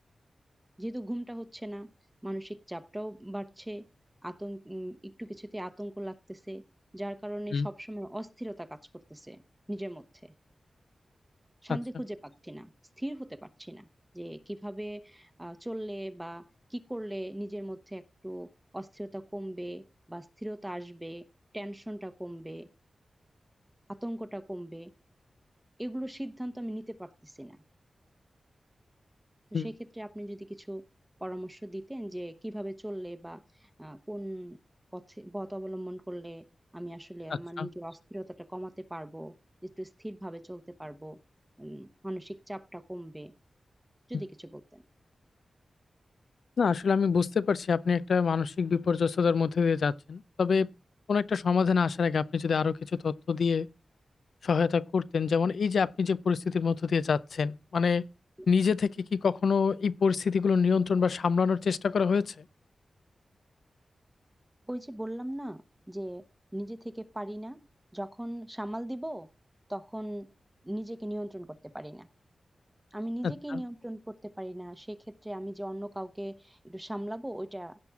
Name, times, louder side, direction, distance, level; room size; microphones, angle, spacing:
voice 1, 0.8-1.9 2.2-3.9 4.2-6.6 6.9-9.4 9.7-10.3 11.6-12.7 13.0-13.9 14.1-21.3 21.5-22.7 23.9-24.9 25.8-27.6 29.5-30.8 31.2-34.6 34.9-36.5 36.7-39.4 39.6-41.2 41.6-43.3 44.1-44.8 64.7-66.3 66.5-67.6 67.9-69.3 69.7-70.3 70.6-72.1 72.9-77.8, right 1 dB, 10° right, 0.9 m, -39 dB
voice 2, 37.3-37.7 46.6-50.7 51.1-53.7 54.4-58.1 58.5-62.3 73.2-73.6, left 5 dB, 80° left, 0.5 m, -26 dB
16.5 x 5.8 x 3.6 m
cardioid pair, 65°, 0 cm